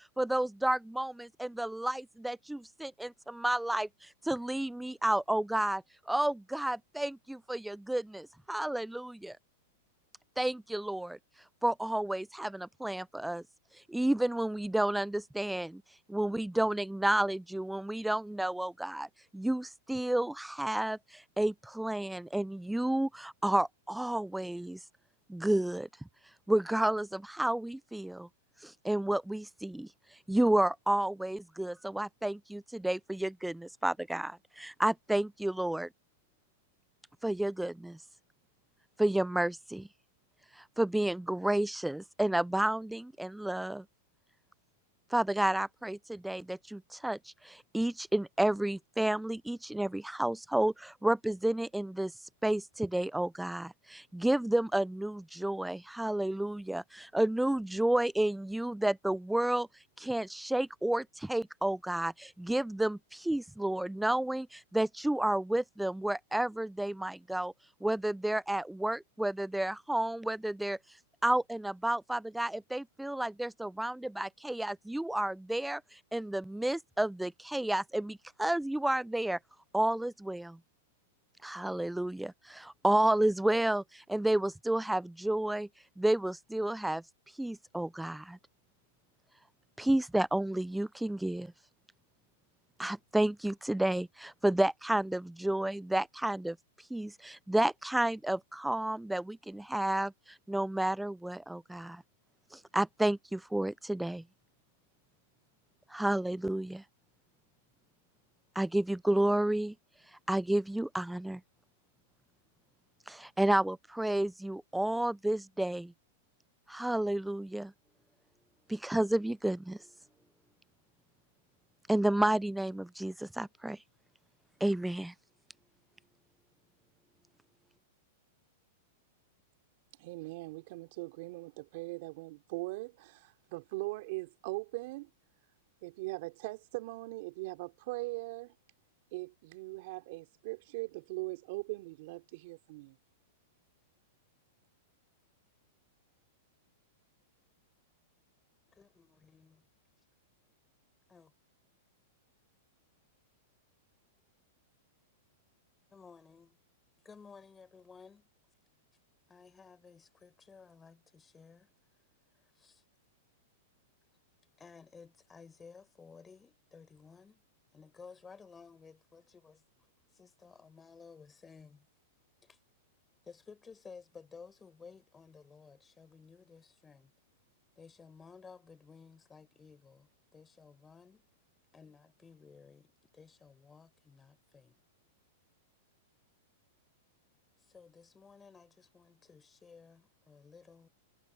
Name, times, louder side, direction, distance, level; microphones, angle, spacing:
voice 1, 0.0-9.4 10.4-11.2 11.6-13.4 13.9-15.8 16.1-19.1 19.3-24.8 25.3-25.9 26.5-28.3 28.6-29.9 30.3-35.9 37.2-38.0 39.0-39.9 40.6-43.8 45.1-52.1 52.4-59.7 60.0-67.5 67.8-70.8 71.2-79.4 79.7-80.6 81.4-85.7 86.0-87.0 87.4-88.4 89.8-91.5 92.8-96.6 96.9-102.0 102.5-104.2 105.9-106.8 108.6-109.7 110.3-111.4 113.1-115.9 116.7-117.7 118.7-119.8 121.9-123.8 124.6-125.1, right 1 dB, 5° right, 0.3 m, -31 dB
voice 2, 130.0-135.1 135.8-138.5 139.1-143.0, right 24 dB, 55° right, 2.9 m, -40 dB
voice 3, 148.6-149.6 151.1-151.3 155.9-156.6 157.0-158.3 159.3-161.7 162.5-162.8 164.6-167.4 167.7-169.6 170.1-171.9 172.4-172.6 173.2-177.1 177.8-181.2 181.7-184.8 187.6-190.9, left 5 dB, 15° left, 5.0 m, -55 dB
hypercardioid pair, 120°, 0 cm